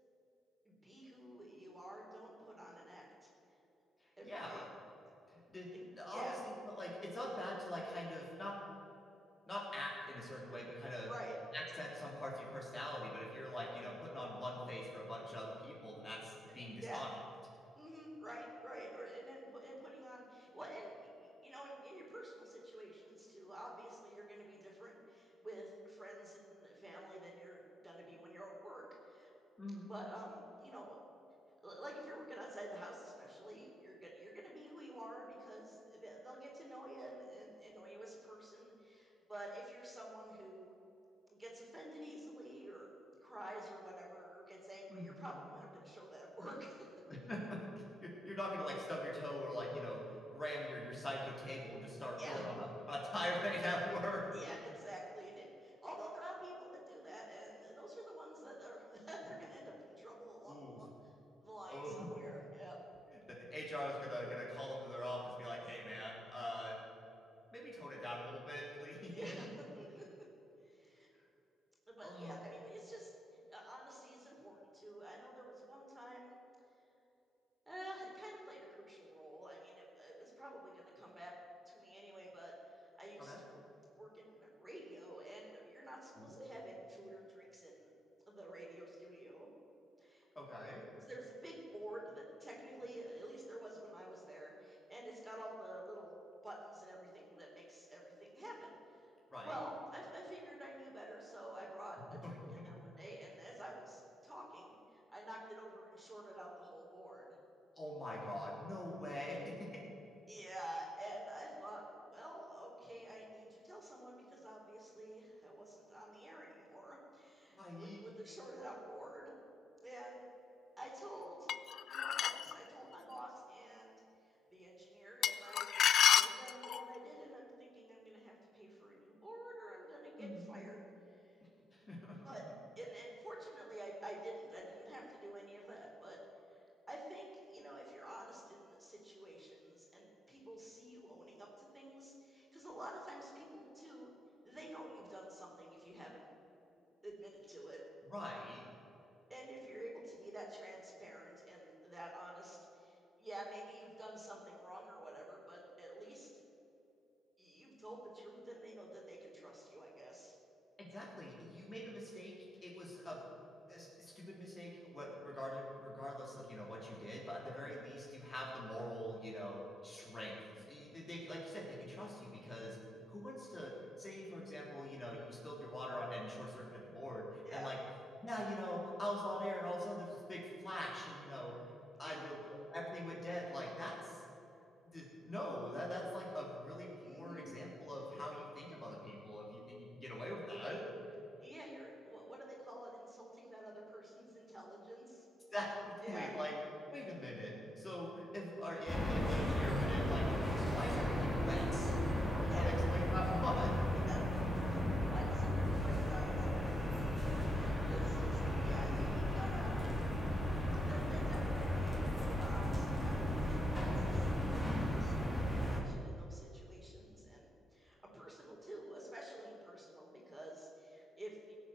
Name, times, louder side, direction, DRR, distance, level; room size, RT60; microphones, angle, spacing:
voice 1, 0.7-3.0 4.2-4.7 5.7-5.8 6.1-6.4 11.1-11.4 16.8-17.1 17.8-29.3 29.9-31.0 31.6-40.7 41.3-42.9 43.2-46.9 52.2-52.5 54.3-61.1 61.4-62.8 69.0-70.3 70.6-71.1 71.9-76.3 77.7-81.3 81.7-83.6 83.9-87.9 88.3-89.5 90.0-90.3 91.0-96.2 96.4-99.1 99.4-107.3 110.3-119.3 119.8-120.2 120.8-121.5 121.9-125.7 126.1-130.8 131.1-131.4 132.2-132.4 132.8-136.2 136.4-144.1 144.4-146.3 147.0-147.8 149.3-156.3 157.4-160.4 167.5-167.8 177.5-177.7 182.0-182.2 187.0-187.5 191.4-195.3 196.0-196.3 202.5-202.8 203.7-203.8 204.1-209.7 210.0-210.1 210.8-212.0 212.3-214.3 214.8-221.5, right 1 dB, 15° right, -2 dB, 3.8 m, -51 dB
voice 2, 4.2-4.6 5.3-6.2 6.7-8.5 9.5-11.1 11.5-17.1 29.6-29.9 44.9-45.2 47.1-47.6 48.0-54.3 60.4-60.8 61.7-62.1 63.3-66.8 67.5-69.4 72.0-72.4 83.2-83.4 86.2-86.5 90.3-90.9 99.3-99.5 102.2-102.5 107.7-109.8 117.5-118.0 130.2-130.6 131.7-132.2 148.0-148.6 160.8-162.3 162.6-163.2 163.7-172.8 173.1-177.7 178.2-181.5 182.0-184.2 184.8-190.8 195.5-195.7 196.1-196.5 196.9-201.9 202.4-203.7, left 1 dB, 25° left, -4 dB, 3.5 m, -44 dB
Eating soup, 121.5-122.5 125.2-126.9, left 8 dB, 60° left, 0.4 m, -30 dB
sound 1, 198.9-215.8, left 1 dB, 5° left, 3.2 m, -35 dB
17.0 x 8.3 x 7.8 m, 2.9 s
cardioid pair, 90°, 0 cm